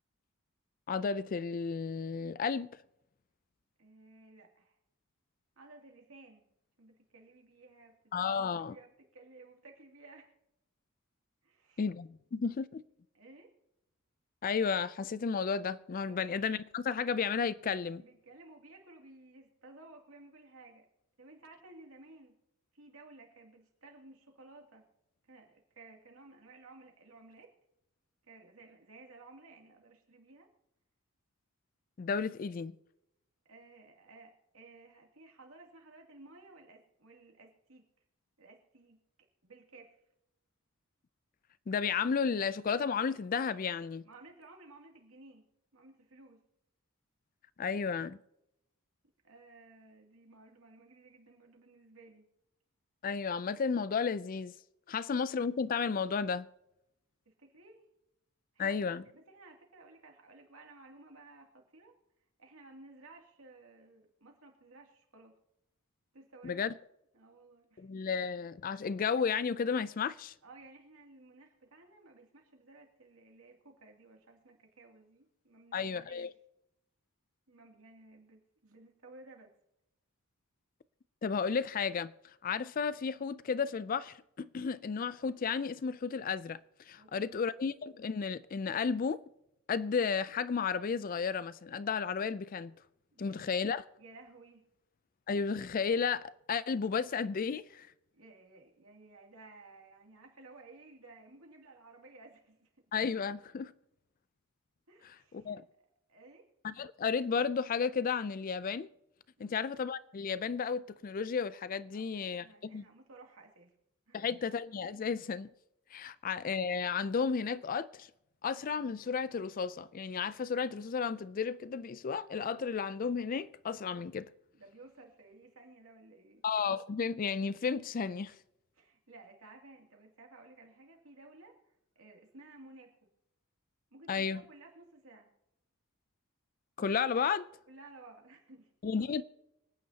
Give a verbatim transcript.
عضلة القلب. آه لا. عضلة اللسان عشان بتتكلمي بيها، بتتنفسي اه. بيها، بتتكلمي وبتاكلي بيها. ايه ده؟ ايه؟ ايوه، حسيت الموضوع ده، ما هو البني ادم يعني اكتر حاجه بيعملها يتكلم. بيتكلم وبياكل وبيتذوق وبيعمل كل حاجة. طب انت عارفة ان زمان في دولة كانت بتستخدم الشوكولاتة ك... ك... كنوع من انواع العمل... العملات، ك... زي زي زي العملة، يعني اقدر اشتري بيها. دولة ايه دي؟ آه، آه، آه، في حضارة اسمها حضارة المايا والأس... والأستيك. الأستيك بالكاف. ده بيعاملوا الشوكولاته معامله الذهب يعني؟ معاملة العملة، معاملة الجنيه، معاملة الفلوس. ايوه. آه، دي معلومة معلومة جديدة جدا برضو بالنسبة لي. ايوه، عامه الموضوع لذيذ، حاسه مصر ممكن تعمل الموضوع ده. تفتكري؟ احنا بس ايوه. بس احنا على فكرة اقول لك اقول لك بقى على معلومة بقى خطيرة. احنا ما بنزرعش، آه، مصر ما بتزرعش شوكولاتة، بتستوردها. بجد؟ اه والله. ال- عش- الجو يعني وكده ما يسمحش. اه يعني احنا المناخ بتاعنا ما بيسمحش بزراعة ال- اللي هي الكوكا دي، ولا مش عارفة اسمها الكاكاو دي، ما ايوه، بنزرعهاش. ايوه. ما يعني بت- بنستوردها بس. طب هقول لك حاجه، عارفه في حوت كده في البحر النوع حوت يعني اسمه الحوت الازرق. قريت اوكي. قريب ان ال- ان قلبه قد حجم عربيه صغيره، مثلا قد على العربيه البيكانتو. انت متخيله؟ يا لهوي. ايوه، متخيله قلبه بس قد ايه؟ يا- يعني ده، يعني عارفه اللي هو ايه، ده ممكن يبلع العربيه اساسا. ايوه. ايه. قريت برضو حاجة كده عن اليابان. انت عارفة طبعا اليابان بقى والتكنولوجيا والحاجات دي اه احنا احنا هموت واروحها اساسا. في حتة تانية أساسا. ع- آه، عندهم هناك قطر أسرع من سرعة الرصاصة، يعني عارفة سرعة الرصاصة لما بتتضرب كده بيقيسوها، القطر اللي عندهم هناك أسرع من كده. ده بيوصل في ايه، ثانيه ده ولا ايه؟ اه، فهمت يعني، فهمت ثانية. لا انت عارفه، انت بس عارفه اقول لك على حاجه، في دوله آه، اسمها موناكو، ممكن تلفيها أيوه. كلها في نص ساعه. كلها على بعض. كلها على بعض. مدينة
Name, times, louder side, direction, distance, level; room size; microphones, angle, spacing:
voice 1, 0.9-2.7 8.1-8.8 11.8-12.8 14.4-18.0 32.0-32.7 41.7-44.0 47.6-48.2 53.0-54.5 54.9-56.5 58.6-59.0 66.4-66.7 67.8-70.3 75.7-76.3 81.2-82.1 82.4-86.6 86.9-89.2 89.7-92.7 93.2-93.8 95.3-97.9 102.9-103.7 105.3-105.6 106.6-108.9 109.4-112.8 114.1-115.5 115.9-118.1 118.4-124.3 126.4-128.3 134.1-134.4 136.8-137.5 138.8-139.2, left 6 dB, 40° left, 0.4 m, -33 dB
voice 2, 3.8-4.8 5.6-6.4 6.8-10.3 11.4-11.8 13.1-13.5 16.1-16.3 18.0-20.9 21.2-22.3 22.7-24.8 25.2-27.5 28.2-30.5 33.5-37.8 38.4-39.0 39.4-40.0 44.0-45.4 45.7-46.4 49.2-52.3 57.3-57.8 58.5-58.8 59.1-62.0 62.4-65.3 66.1-66.7 67.1-67.9 70.4-76.3 77.5-79.5 87.0-87.4 93.1-93.5 94.0-94.6 98.1-102.7 104.9-105.6 106.1-106.5 109.4-109.6 111.9-113.7 114.1-114.3 124.5-126.4 128.7-132.9 133.9-135.3 137.7-138.7, right 2 dB, 75° right, 2.6 m, -56 dB
25.5 x 9.3 x 2.8 m
head